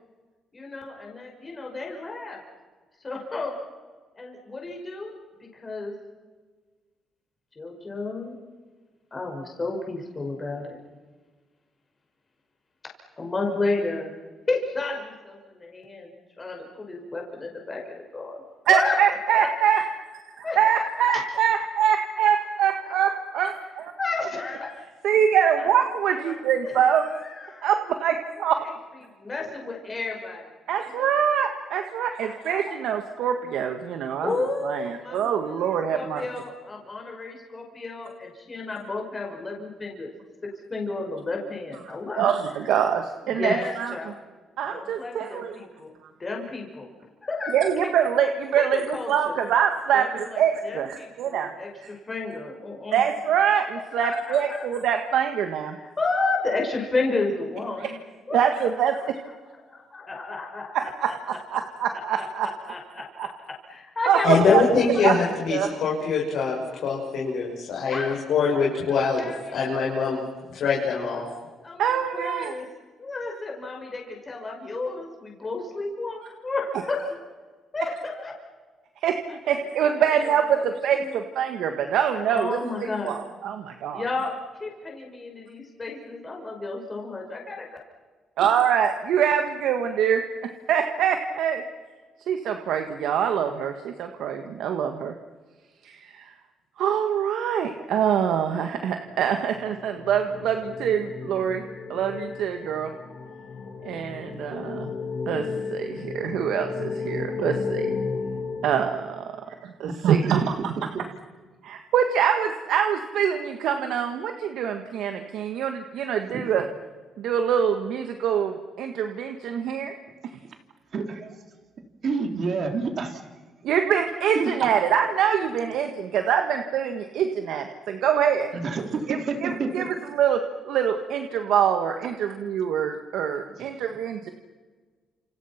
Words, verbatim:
you know, and then, you know, they laughed. So, and what did he do? Because JoJo, I was so peaceful about it. A month later, he shot himself in the hand trying to put his weapon in the back of the car. See, you gotta watch what you do, folks. Oh my God. Be messing with everybody. That's right. That's right. Especially those Scorpios, you know. I'm just saying. Oh, Lord have mercy. I'm honorary Scorpio, and she and I both have eleven fingers, six finger on the left hand. I love oh, my gosh. And yes, that's I'm just telling people. Them people. Yeah, you better let you better let me alone because I slapped the extra, you know. Extra finger. Mm-mm. That's right. You slapped the extra with that finger now. Oh, the extra finger is the one. That's it. That's it. I don't think you have to be Scorpio to have twelve fingers. I was born with twelve, and my mom thread them off. I'm Aquarius. I said, Mommy, they can tell I'm yours. We both sleepwalk. It was bad enough with the face of finger, but oh no, oh my God. Oh my God. Y'all keep pinging me into these spaces. I love y'all so much. I gotta go. All right. You have a good one, dear. She's so crazy, y'all. I love her. She's so crazy. I love her. All right. Oh, love, love you too, Lori. I love you too, girl. And uh, let's see here. Who else is here? Let's see. Uh, let's see. What you, I was I was feeling you coming on. What you doing, Piano King? You wanna you know do a do a little musical intervention here? Yeah. You've been itching at it. I know you've been itching because I've been feeling you itching at it. So go ahead. Give, give, give us a little little interval or interview or, or intervention.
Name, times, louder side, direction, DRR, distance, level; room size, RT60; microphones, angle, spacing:
voice 1, 0.5-2.4 3.0-3.5 4.2-5.1 5.4-5.9 7.6-8.4 9.1-10.8 13.2-14.1 14.5-18.4 18.7-18.9 19.3-19.5 20.4-21.2 21.6-21.7 22.9-23.1 24.0-24.8 25.6-25.7 26.2-26.3 27.0-27.7 29.2-30.5 31.0-31.1 32.2-32.6 34.2-35.6 35.9-40.1 40.7-42.3 43.2-44.2 44.7-45.9 46.2-46.9 47.2-47.6 48.6-49.4 49.9-53.0 54.0-54.7 55.8-57.9 58.3-58.5 59.6-61.2 61.9-63.1 63.7-65.3 66.7-66.8 67.9-68.8 69.1-69.6 70.1-70.2 71.0-71.3 71.6-72.7 73.0-77.1 77.7-78.3 79.5-79.6 79.8-80.6 80.9-81.1 82.3-83.2 83.9-84.3 84.6-87.7, left 3 dB, 30° left, 0 dB, 5.9 m, -32 dB
voice 2, 18.7-19.9 20.1-23.9 25.0-27.1 27.6-28.6 30.7-34.3 34.6-36.2 42.2-44.1 44.6-45.7 47.5-51.5 51.8-51.9 52.9-55.8 57.8-57.9 58.3-59.2 60.7-62.5 63.2-63.3 64.0-64.6 65.0-65.2 65.5-65.7 71.8-72.5 79.0-79.2 79.5-84.0 88.4-90.2 90.7-91.6 92.3-95.1 95.8-96.3 96.8-101.6 101.9-102.9 103.8-104.9 105.3-107.9 108.6-109.3 109.6-110.7 111.6-116.6 117.2-119.9 120.2-120.3 123.6-128.5 129.1-134.3, right 8 dB, 80° right, 6 dB, 1.6 m, -24 dB
voice 3, 64.2-66.6 66.8-69.2 69.5-70.2 70.5-71.2, left 5 dB, 75° left, -3 dB, 6.2 m, -23 dB
sound 1, 99.1-109.7, left 4 dB, 55° left, 4.4 m, -34 dB
voice 4, 109.8-110.3 116.3-116.4 120.9-121.4 122.0-123.2 124.3-124.7 128.6-129.9, right 4 dB, 55° right, 5 dB, 3.5 m, -28 dB
29.0 x 28.5 x 5.9 m, 1.4 s
cardioid pair, 90°, 0 cm